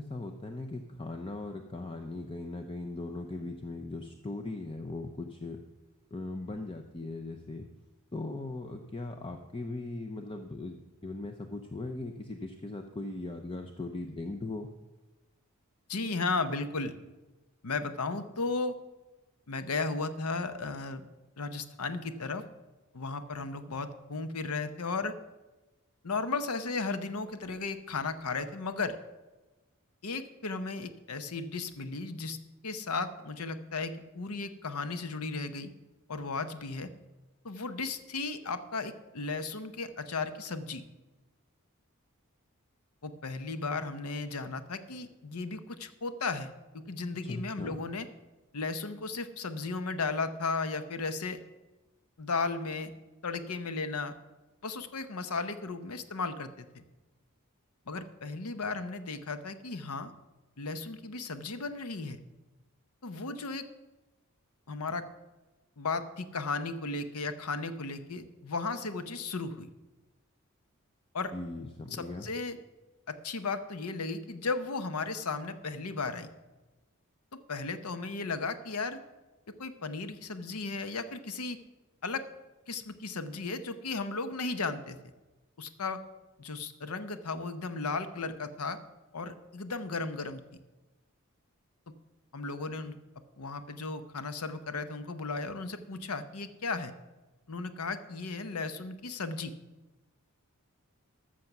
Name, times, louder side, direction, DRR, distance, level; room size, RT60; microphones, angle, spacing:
voice 1, 0.0-5.6 6.1-7.7 8.1-14.7 47.2-47.8 71.3-72.3, left 2 dB, 25° left, 5 dB, 0.6 m, -39 dB
voice 2, 15.9-16.9 17.6-18.8 19.5-21.1 21.4-22.4 22.9-25.1 26.0-29.0 30.0-32.4 32.6-35.7 36.1-36.9 37.4-40.8 43.0-48.1 48.5-51.4 52.2-52.9 53.2-54.1 54.6-56.8 57.9-60.1 60.6-62.2 63.0-63.7 64.7-65.0 65.8-69.7 71.1-71.3 71.9-72.6 73.1-76.3 77.5-79.0 79.6-81.6 82.0-82.2 82.7-85.0 85.6-86.0 86.4-88.8 89.1-90.4 92.3-93.0 93.4-96.9 97.5-99.5, left 3 dB, 80° left, 11 dB, 0.8 m, -35 dB
13.5 x 6.4 x 5.9 m, 1.1 s
head